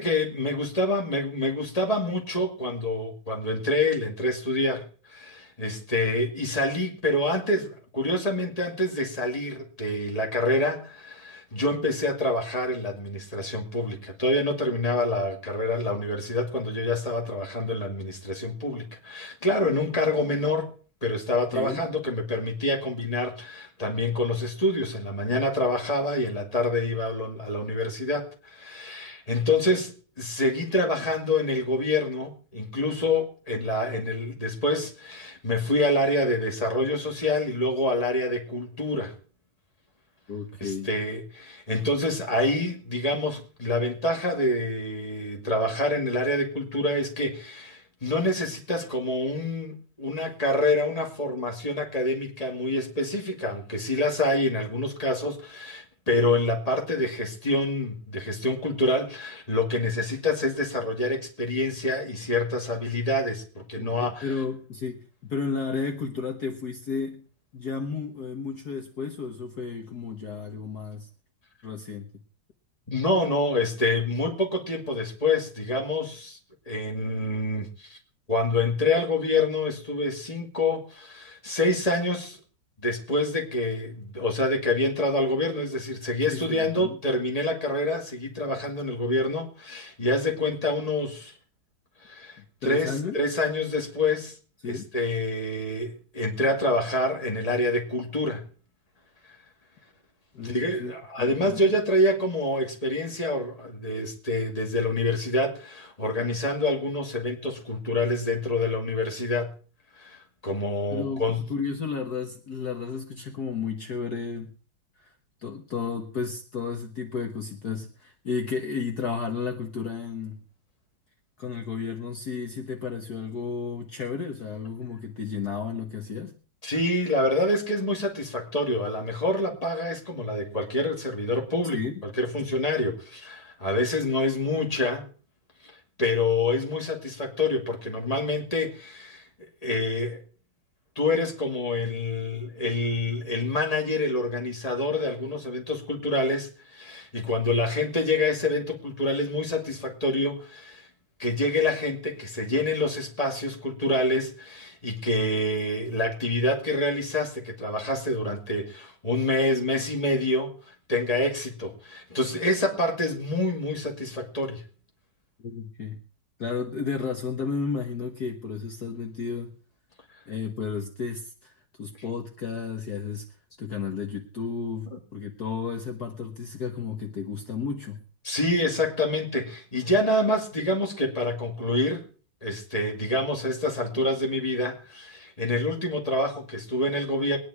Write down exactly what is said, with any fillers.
que me gustaba, me, me gustaba mucho cuando, cuando entré, le entré a estudiar. Este, y salí, pero antes, curiosamente, antes de salir de la carrera, yo empecé a trabajar en la administración pública. Todavía no terminaba la carrera en la universidad cuando yo ya estaba trabajando en la administración pública. Claro, en un cargo menor, pero estaba Sí. trabajando que me permitía combinar también con los estudios. En la mañana trabajaba y en la tarde iba a la a la universidad. Entonces, seguí trabajando en el gobierno, incluso en la, en el, después me fui al área de desarrollo social y luego al área de cultura. Ok. Este, entonces ahí, digamos, la ventaja de trabajar en el área de cultura es que no necesitas como un- una carrera, una formación académica muy específica, aunque sí las hay en algunos casos, pero en la parte de gestión, de gestión cultural, lo que necesitas es desarrollar experiencia y ciertas habilidades, porque no ha, Pero sí, pero en la área de cultura te fuiste ya mu- eh, mucho después o eso fue como ya algo más reciente. no, no, este, muy poco tiempo después, digamos, en, cuando entré al gobierno estuve cinco, seis años después de que, o sea, de que había entrado al gobierno, es decir, seguí estudiando, Estudiando. terminé la carrera, seguí trabajando en el gobierno y haz de cuenta unos ¿Tres tres, años? tres años después, Sí. este, entré a trabajar en el área de cultura. Ok. Llegué- Además, yo ya traía como experiencia or- de este, desde la universidad organizando algunos eventos culturales dentro de la universidad, como Pero qué con- curioso, la verdad, es- la verdad se escucha como muy chévere to- todo, pues todo ese tipo de cositas y que y trabajar en la cultura en, con el gobierno sí, sí te pareció algo chévere, o sea, algo como que te llenaba en lo que hacías. Sí, la verdad es que es muy satisfactorio. A lo mejor la paga es como la de cualquier servidor público, Sí. cualquier funcionario. A veces no es mucha, pero es muy satisfactorio porque normalmente eh, tú eres como el, el, el manager, el organizador de algunos eventos culturales y cuando la gente llega a ese evento cultural es muy satisfactorio que llegue la gente, que se llenen los espacios culturales y que la actividad que realizaste, que trabajaste durante un mes, mes y medio, tenga éxito. Entonces, esa parte es muy, muy satisfactoria. Ok. Claro, de de razón también me imagino que por eso estás metido, eh, pues tes- tus podcasts y haces tu canal de YouTube, porque toda esa parte artística como que te gusta mucho. Sí, exactamente. Y ya nada más, digamos que para concluir, este, digamos a estas alturas de mi vida, en el último trabajo que estuve en el gobierno,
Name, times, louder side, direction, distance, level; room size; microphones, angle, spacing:
voice 1, 0.0-4.8 5.1-20.7 21.0-39.1 40.6-64.3 72.9-76.4 76.7-78.0 78.3-82.4 82.8-91.3 92.0-94.3 94.6-98.4 100.4-109.5 110.0-111.4 126.6-135.1 136.0-139.2 139.6-140.2 141.0-150.9 151.2-160.5 160.9-164.6 174.9-175.0 178.2-182.0 182.4-187.4, left 2 dB, 20° left, 2.2 m, -27 dB
voice 2, 21.5-21.8 40.3-40.9 63.8-67.2 67.5-71.1 71.6-72.1 86.3-87.0 92.4-93.2 94.6-94.9 100.3-100.9 101.2-101.6 110.9-114.5 115.0-115.1 115.4-120.4 121.4-126.3 131.7-132.0 165.4-166.0 166.4-169.5 170.3-173.2 173.6-178.0, left 5 dB, 55° left, 1.7 m, -33 dB
21.0 x 10.0 x 4.8 m
omnidirectional pair, 2.2 m